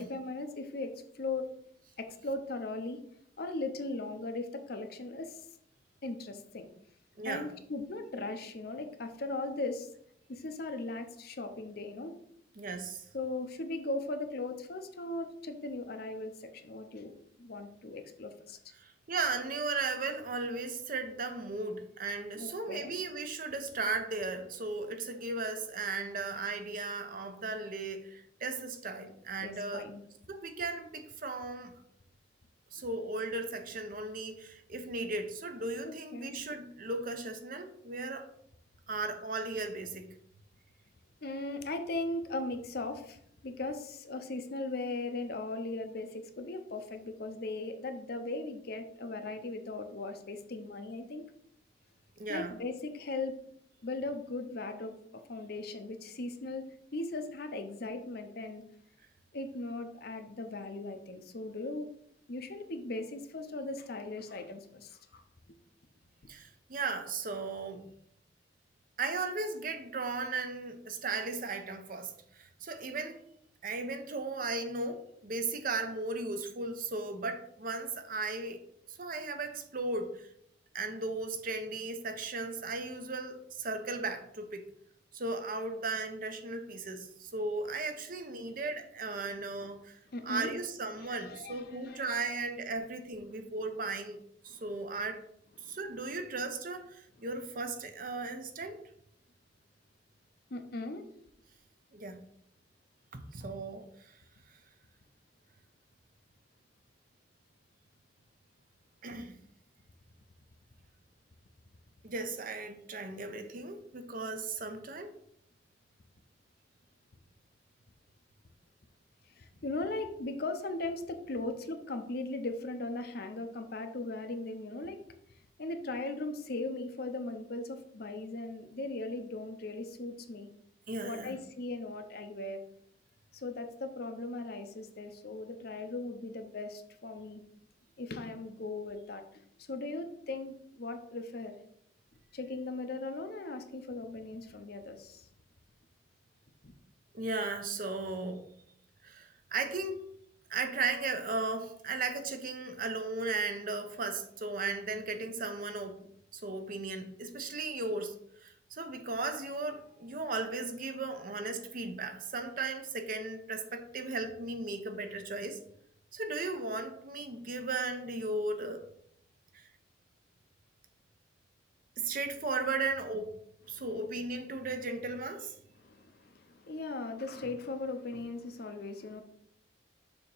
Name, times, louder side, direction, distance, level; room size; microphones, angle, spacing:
voice 1, 0.0-1.5 2.0-3.0 3.4-5.4 6.0-6.7 7.2-9.9 10.3-12.2 13.1-17.1 17.4-18.6 22.3-23.0 29.4-30.0 35.8-36.3 41.2-51.2 52.3-53.4 53.8-56.6 56.9-58.6 59.3-61.9 62.3-65.2 90.1-90.5 91.0-92.3 94.5-94.7 95.6-95.8 100.5-101.1 119.4-125.0 125.6-130.5 131.0-132.6 133.3-137.4 138.0-139.2 139.7-141.6 142.3-145.3 146.6-146.7 173.7-173.8 175.8-179.2, left 2 dB, 60° left, 0.7 m, -38 dB
voice 2, 7.2-7.5 12.6-13.0 18.8-29.9 30.3-31.7 32.7-38.3 38.9-40.1 52.2-52.5 66.3-67.9 69.0-73.2 73.6-78.6 78.9-80.3 80.7-84.7 85.1-95.2 95.6-98.8 101.9-102.2 103.1-104.1 109.0-109.4 112.0-115.1 130.9-131.4 147.1-148.4 149.0-150.0 150.5-156.0 156.3-158.1 158.4-165.6 166.1-168.8 169.5-169.7 172.0-173.4 173.7-175.5, right 3 dB, 50° right, 0.7 m, -36 dB
6.9 x 2.9 x 5.4 m
head